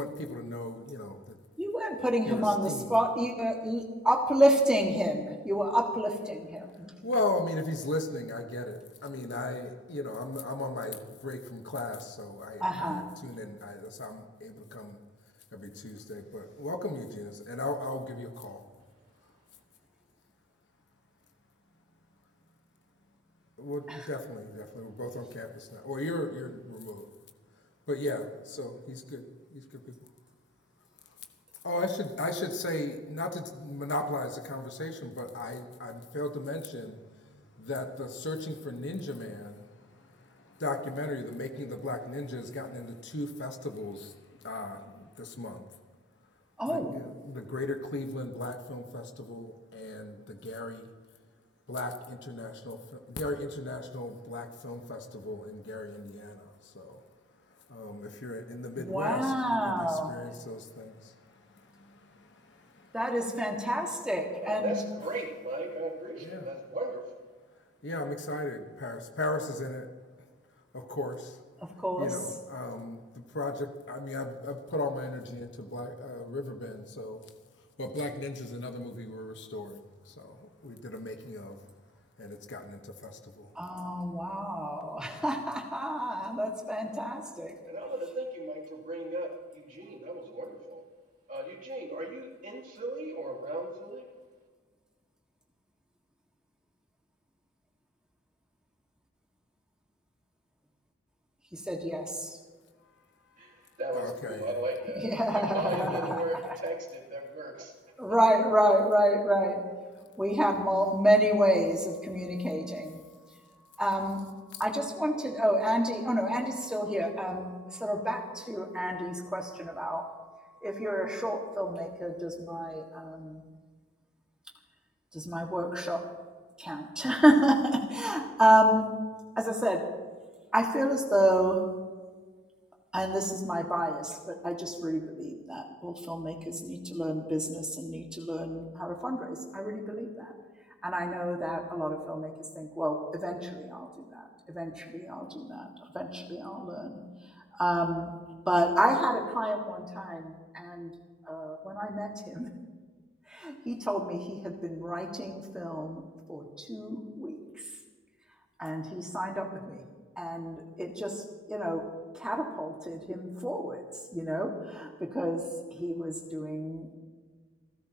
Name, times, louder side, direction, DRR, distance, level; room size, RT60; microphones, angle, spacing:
voice 1, 0.0-1.4 2.3-3.0 7.0-15.0 15.5-18.6 23.6-27.1 27.9-29.2 31.6-45.7 46.7-50.9 51.7-57.0 57.7-62.9 66.2-66.5 67.8-69.9 70.7-71.4 72.0-77.3 77.8-81.6 82.2-83.5 103.9-104.5 105.7-106.1, left 2 dB, 60° left, 5 dB, 1.2 m, -37 dB
voice 2, 1.6-3.8 4.0-6.9 12.6-13.1 23.9-24.0 46.6-46.9 58.7-60.1 62.9-64.7 71.6-72.2 83.5-87.5 101.5-102.4 105.0-106.5 108.0-109.6 110.2-113.0 113.8-114.2 114.6-120.1 120.6-123.4 125.1-126.0 126.6-128.9 129.4-129.8 130.5-131.6 132.9-140.3 140.8-145.7 145.9-147.0 147.6-148.1 148.4-150.9 151.2-152.5 153.3-156.0 156.3-157.4 158.6-159.8 160.2-161.8 162.1-163.8 164.1-165.4 165.7-166.9, equal, 5° right, 0 dB, 1.8 m, -29 dB
voice 3, 64.4-67.0 87.7-90.8 91.3-94.1 103.4-106.4 106.6-107.7, right 1 dB, 45° right, -3 dB, 2.8 m, -36 dB
29.0 x 13.0 x 3.0 m, 1.5 s
head